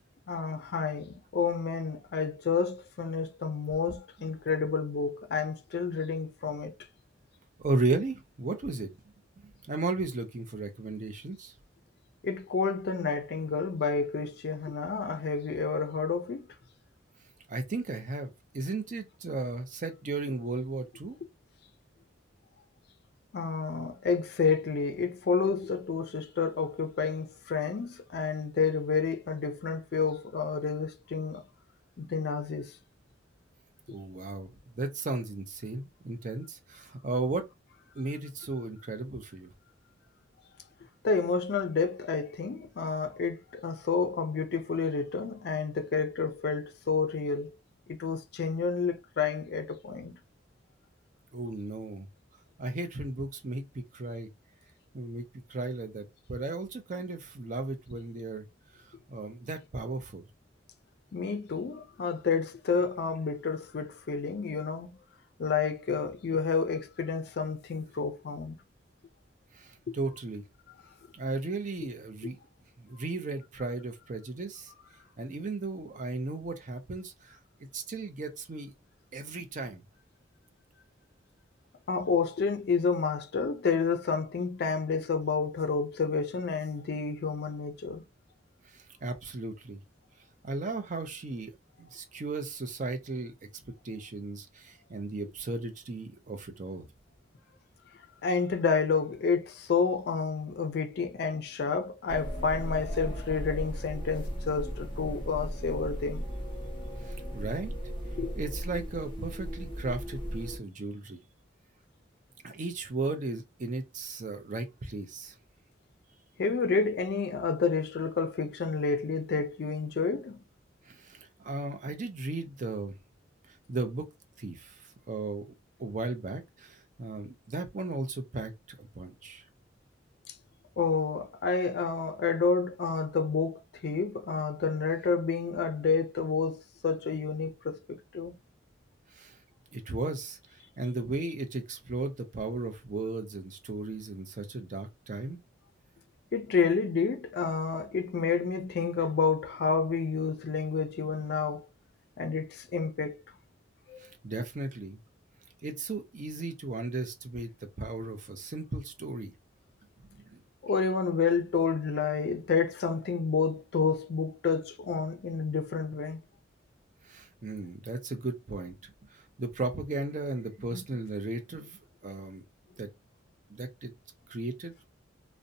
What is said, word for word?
Uh, hi. Oh man, I just finished the most incredible book. I'm still reading from it. Oh, really? What was it? I'm always looking for recommendations. It called The Nightingale by Christiana. Have you ever heard of it? I think I have. Isn't it uh, set during World War Two? Uh, exactly. It follows the two sisters occupying France and their very uh, different way of uh, resisting the Nazis. Oh, wow. That sounds insane, intense. Uh, what made it so incredible for you? The emotional depth, I think, uh, it uh, so uh, beautifully written, and the character felt so real. It was genuinely crying at a point. Oh, no. I hate when books make me cry, make me cry like that. But I also kind of love it when they're um, that powerful. Me too. Uh, that's the uh, bittersweet feeling, you know, like uh, you have experienced something profound. Totally. I really uh, re- reread Pride of Prejudice, and even though I know what happens, it still gets me every time. Uh, Austen is a master. There is a something timeless about her observation and the human nature. Absolutely. I love how she skewers societal expectations and the absurdity of it all. And the dialogue, it's so um, witty and sharp. I find myself rereading sentences just to uh, savor them. Right? It's like a perfectly crafted piece of jewelry. Each word is in its uh, right place. Have you read any other historical fiction lately that you enjoyed? Uh, I did read the the book Thief uh, a while back. Um, that one also packed a punch. Oh, I uh, adored uh, the book Thief. Uh, the narrator being a death was such a unique perspective. It was, and the way it explored the power of words and stories in such a dark time. It really did. Uh, it made me think about how we use language even now and its impact. Definitely. It's so easy to underestimate the power of a simple story. Or even well told lie. That's something both those books touch on in a different way. Mm, that's a good point. The propaganda and the personal narrative um, that that it created.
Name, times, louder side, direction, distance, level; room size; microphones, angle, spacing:
voice 1, 0.3-6.7 12.2-16.5 23.3-31.4 32.0-32.7 41.0-47.5 48.0-50.1 61.1-65.0 65.4-68.6 69.9-70.0 72.2-72.3 81.9-88.0 98.2-106.2 108.1-108.3 116.4-120.4 130.8-138.4 146.3-151.7 152.2-153.2 153.9-154.0 160.6-166.2 170.7-170.8, left 5 dB, 60° left, 0.4 m, -29 dB
voice 2, 7.6-8.9 9.7-11.5 17.5-21.2 33.9-34.5 34.7-37.4 38.0-39.5 51.3-52.1 52.6-54.3 54.9-55.2 55.5-58.4 59.1-60.2 69.5-70.4 71.2-72.4 72.8-74.7 75.2-77.4 77.7-78.7 79.1-79.8 89.0-89.8 90.4-91.5 91.8-93.3 93.8-96.9 107.0-107.7 108.4-111.2 112.4-115.3 120.9-122.9 123.7-124.0 124.4-124.8 125.1-125.5 125.8-128.5 128.8-129.4 139.1-139.4 139.7-140.4 140.8-145.4 154.0-155.0 155.6-157.5 157.8-159.3 160.1-160.4 167.1-171.8 172.0-172.4 172.8-172.9 173.5-173.9 174.3-174.7, right 3 dB, 40° right, 0.5 m, -35 dB
sound 1, 102.1-110.6, equal, 30° left, 0.9 m, -36 dB
2.6 x 2.1 x 2.6 m
head